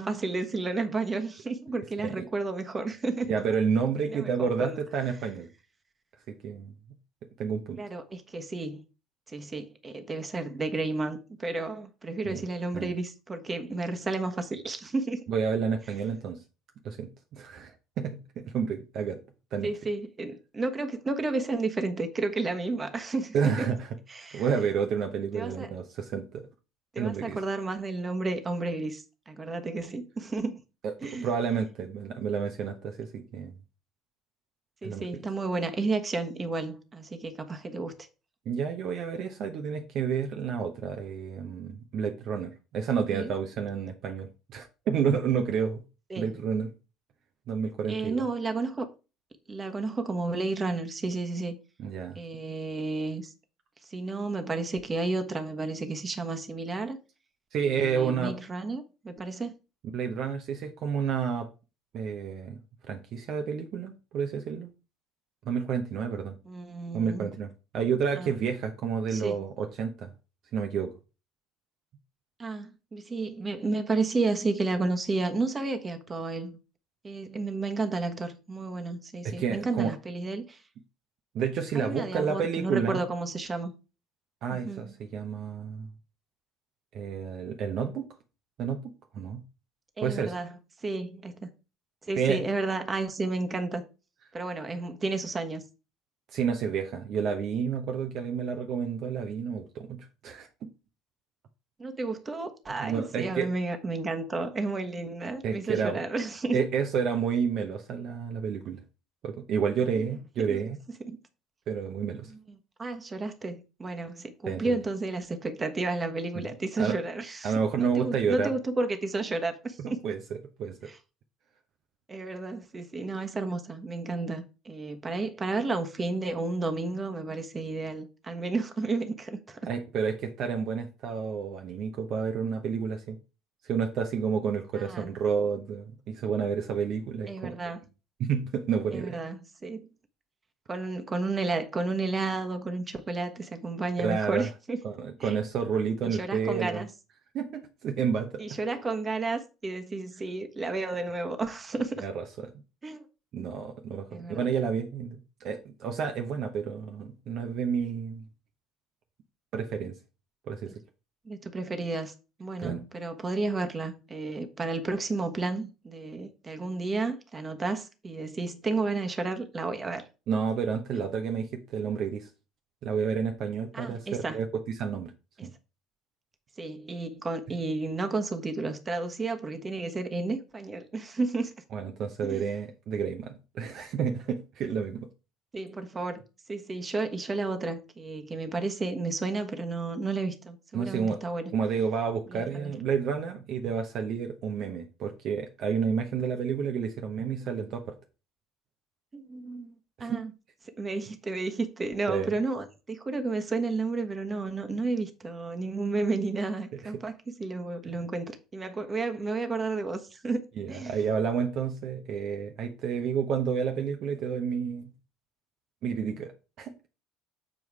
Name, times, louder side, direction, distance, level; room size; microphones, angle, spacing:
voice 1, 0.0-3.3 4.0-4.8 7.8-8.8 9.3-15.2 19.6-23.5 24.1-24.7 25.3-25.7 26.9-30.6 31.0-31.3 34.8-37.9 43.1-43.3 46.1-46.3 47.9-48.9 49.5-51.6 52.1-53.3 53.9-57.0 57.6-59.5 66.5-67.3 68.2-68.3 69.1-69.4 72.4-76.6 77.0-80.6 81.7-83.7 84.5-84.9 90.0-91.5 92.0-93.8 94.3-95.6 101.8-106.6 109.9-110.2 110.5-110.6 111.0-111.2 112.8-120.0 120.9-121.0 122.1-129.6 134.7-135.1 137.3-137.8 138.9-139.9 140.7-144.8 145.2-145.4 146.0-146.9 148.4-152.0 152.8-153.1 154.1-154.5 161.2-162.1 162.4-170.0 173.7-174.4 175.4-175.5 176.6-181.5 182.2-182.4 185.5-186.2 186.5-191.5 192.3-192.7 197.4-197.6 199.1-200.3 200.8-210.4 210.7-211.0, right 3 dB, 25° right, 1.3 m, -32 dB
voice 2, 3.3-5.5 6.3-6.7 7.4-7.8 12.2-12.4 12.7-12.9 15.3-16.4 16.8-19.2 19.5-19.7 23.3-23.9 24.3-26.5 27.0-27.4 30.8-33.5 34.8-35.1 38.5-45.8 46.2-46.7 47.5-48.2 51.8-52.2 57.5-58.3 59.9-61.5 61.9-62.6 62.9-64.7 65.5-66.3 66.9-67.5 67.7-70.1 70.5-70.9 79.2-79.9 81.3-83.0 84.4-85.9 86.9-88.1 88.6-89.4 90.0-90.3 92.2-92.4 96.3-100.7 102.8-103.5 105.4-106.0 106.5-108.8 109.2-110.8 111.7-112.3 114.5-114.8 116.4-116.5 116.8-117.0 117.4-118.5 119.8-120.2 120.6-120.8 129.7-133.2 133.6-137.6 138.2-139.2 144.0-144.5 144.8-146.8 147.3-148.6 152.0-152.5 153.3-158.2 159.5-159.9 160.5-160.7 162.6-162.8 170.3-172.3 172.8-175.1 175.4-175.5 181.7-185.1 190.7-191.2 191.5-197.9 200.0-200.2 202.1-202.3 210.6-214.9 215.8-216.3 216.6-216.7, right 6 dB, 50° right, 0.8 m, -30 dB
7.6 x 4.6 x 4.7 m
figure-of-eight pair, 60°, 0 cm